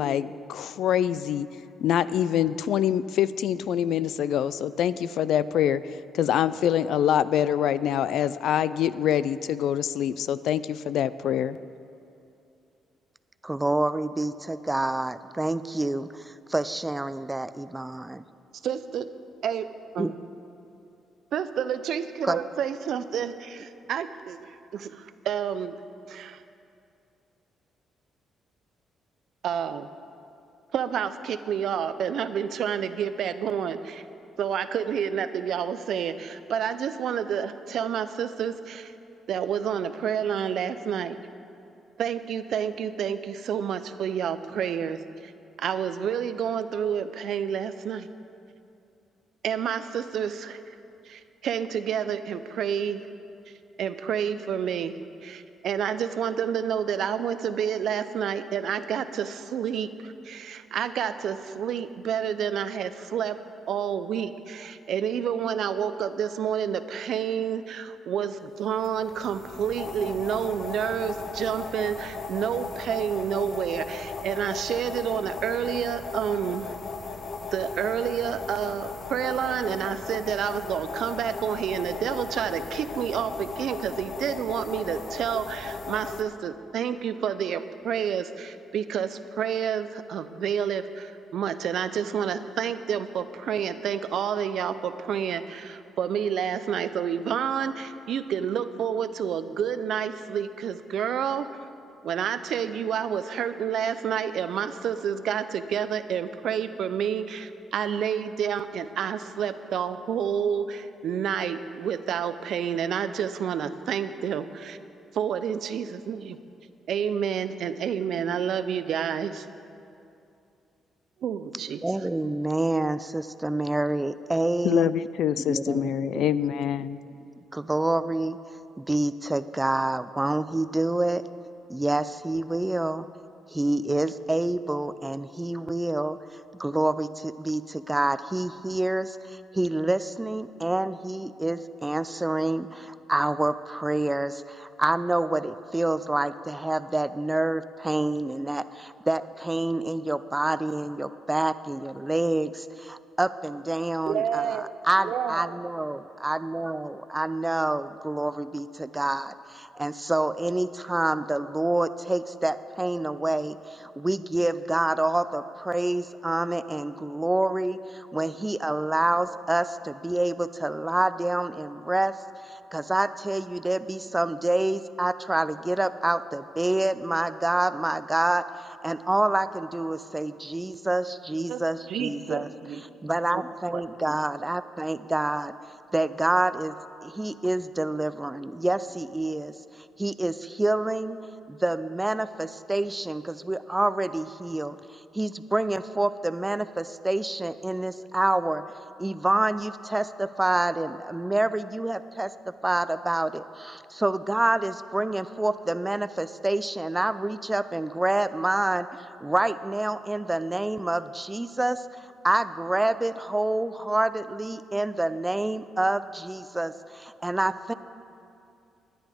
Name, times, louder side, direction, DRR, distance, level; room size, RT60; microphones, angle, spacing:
voice 1, 0.0-1.5 1.8-5.8 6.1-11.6 124.6-127.0, left 10 dB, 75° left, 16 dB, 0.3 m, -25 dB
voice 2, 13.4-18.2 20.0-20.1 22.2-22.4 121.8-124.9 125.5-126.3 127.5-128.4 128.8-131.2 131.7-133.0 133.5-136.2 136.6-172.1 172.5-182.5 183.0-185.5 185.9-186.7 187.0-189.5 190.0-191.2 191.5-198.6 199.0-202.3 202.6-217.7, right 2 dB, 15° right, 13 dB, 0.4 m, -27 dB
voice 3, 18.6-19.1 19.4-19.7 19.9-20.2 21.3-25.7 26.1-26.4 29.4-29.9 30.7-34.0 34.4-38.9 39.3-41.2 42.0-45.3 45.6-48.1 49.4-50.6 51.1-53.0 53.8-54.9 55.2-63.4 63.7-76.7 77.5-101.5 102.0-114.8 115.1-116.4 116.9-119.5 121.2-121.8 154.1-154.7 155.0-155.5 181.5-181.6 181.9-182.8 183.3-183.4 183.7-183.8, right 8 dB, 70° right, 12 dB, 0.5 m, -29 dB
sound 1, 68.8-86.2, left 4 dB, 50° left, 0.8 m, -37 dB
19.0 x 10.0 x 3.6 m, 2.6 s
cardioid pair, 90°, 0 cm